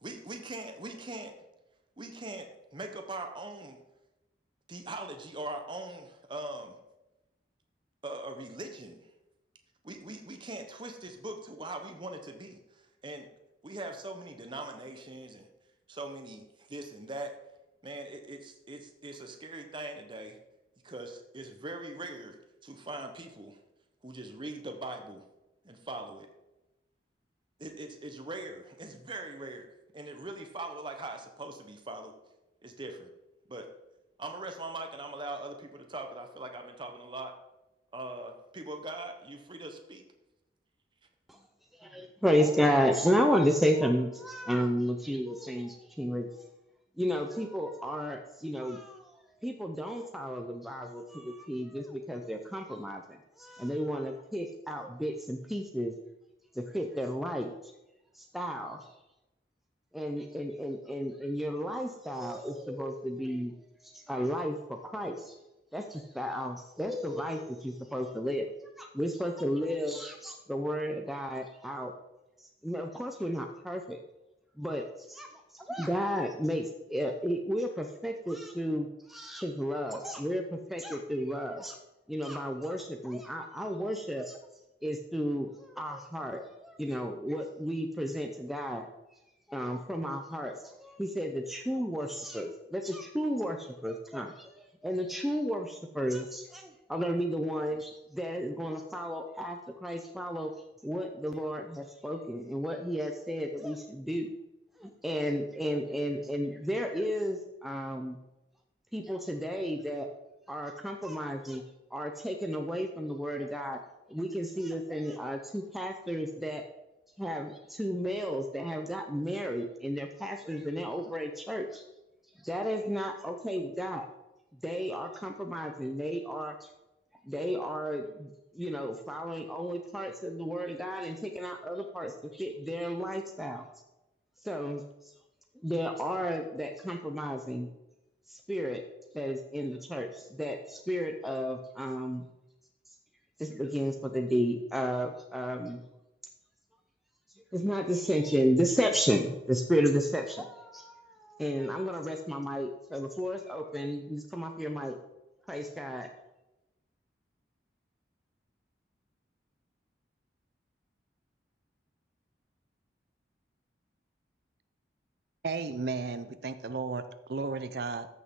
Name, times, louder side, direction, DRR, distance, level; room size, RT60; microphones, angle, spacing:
voice 1, 0.0-1.3 2.0-2.5 2.7-3.8 4.7-6.8 8.0-9.0 9.8-13.3 13.6-15.5 15.9-17.3 17.8-20.4 20.8-22.4 22.6-23.6 24.0-25.2 25.6-26.3 27.6-29.7 29.9-32.1 32.6-33.1 33.5-33.6 34.2-37.3 37.9-40.0, right 2 dB, 25° right, 5 dB, 0.9 m, -41 dB
voice 2, 41.8-46.3 47.0-55.9 56.6-57.7 58.1-58.9 59.9-63.5 63.8-65.4 65.7-71.9 72.4-74.0 74.6-75.3 75.5-81.8 82.1-84.4 84.8-88.9 89.5-100.5 100.8-104.3 104.8-108.2 108.9-110.1 110.5-111.6 111.9-113.8 114.1-116.6 117.2-121.8 122.4-124.1 124.6-126.7 127.2-133.6 134.4-134.8 135.6-137.7 138.3-138.8 139.1-142.2 143.4-145.8 147.5-155.0 155.5-156.1, equal, ahead, 3 dB, 0.5 m, -33 dB
voice 3, 165.4-167.0 167.3-168.1, right 4 dB, 60° right, 13 dB, 0.5 m, -34 dB
14.0 x 6.3 x 3.7 m, 0.97 s
head